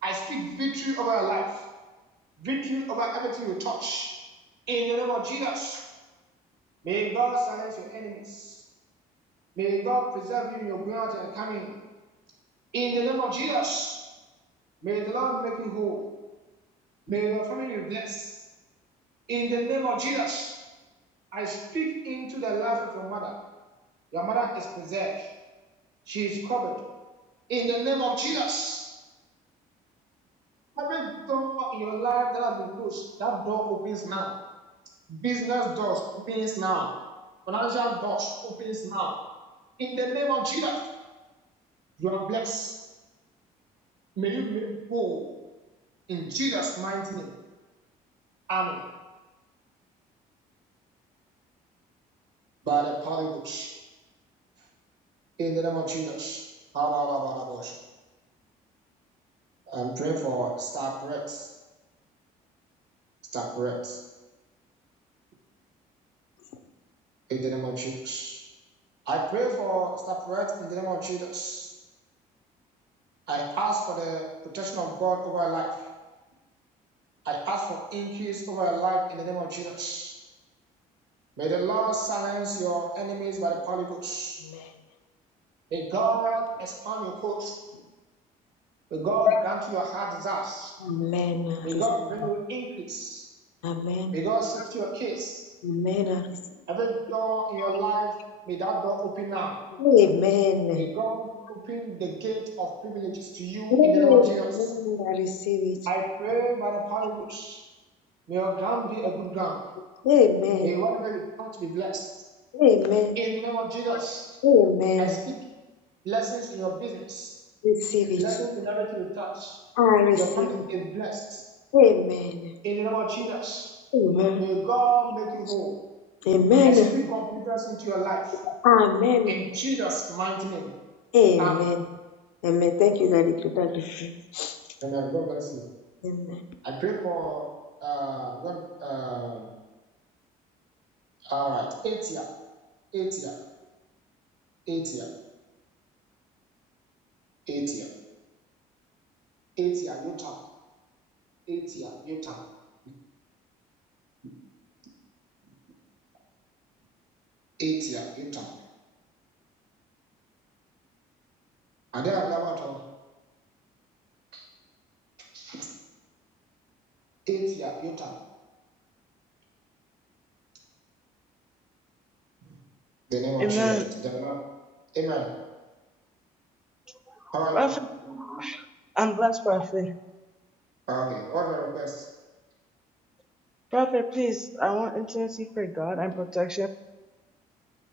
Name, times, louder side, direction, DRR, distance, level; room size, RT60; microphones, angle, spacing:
voice 1, 0.0-1.6 2.4-4.2 4.7-5.8 6.8-8.6 9.5-11.7 12.7-14.0 14.8-16.0 17.1-18.4 19.3-20.5 21.3-23.3 24.1-25.3 26.1-26.8 27.5-28.9 30.7-34.3 35.1-36.9 37.5-39.1 39.8-40.7 42.0-42.9 44.2-45.3 46.1-47.3 48.5-48.8 52.6-53.8 55.4-56.4 56.7-57.8 59.7-61.5 63.3-64.0 67.3-68.4 69.0-71.7 73.3-75.9 77.2-80.1 81.4-84.4 85.7-87.6 88.9-90.7 91.6-93.3 94.1-95.5 96.7-98.2 98.5-99.6 100.8-104.5 105.8-107.6 108.3-109.6 110.6-112.1 113.1-114.3 115.0-115.4 116.0-117.4 118.2-119.6 120.1-121.4 122.6-123.7 124.4-125.8 126.6-128.4 129.3-130.7 131.4-131.7 134.8-135.6 136.6-137.5 137.8-139.5 141.2-142.3 142.9-143.3 144.7-145.1 147.5-147.9 149.6-150.3 151.5-152.4 154.2-154.3 157.6-158.5 161.9-162.8 164.3-164.4 165.3-165.7 167.3-168.1 173.1-174.4 174.9-175.3 177.3-177.7 178.5-178.6 180.9-182.0, right 3 dB, 65° right, -1 dB, 1.6 m, -29 dB
voice 2, 90.8-91.7 93.6-94.1 95.6-96.3 99.8-100.9 103.7-104.2 104.6-105.8 110.0-110.7 112.5-113.2 114.4-115.1 117.6-118.2 119.8-120.5 121.7-122.5 123.9-124.4 126.2-126.9 128.6-129.4 131.1-131.8 132.4-134.5 136.0-136.4, left 7 dB, 85° left, 7 dB, 0.5 m, -21 dB
voice 3, 173.4-173.9 177.3-178.6 179.0-180.0 183.7-186.7, equal, 5° right, 10 dB, 0.4 m, -27 dB
7.7 x 3.3 x 4.8 m, 1.2 s
hypercardioid pair, 55°, 19 cm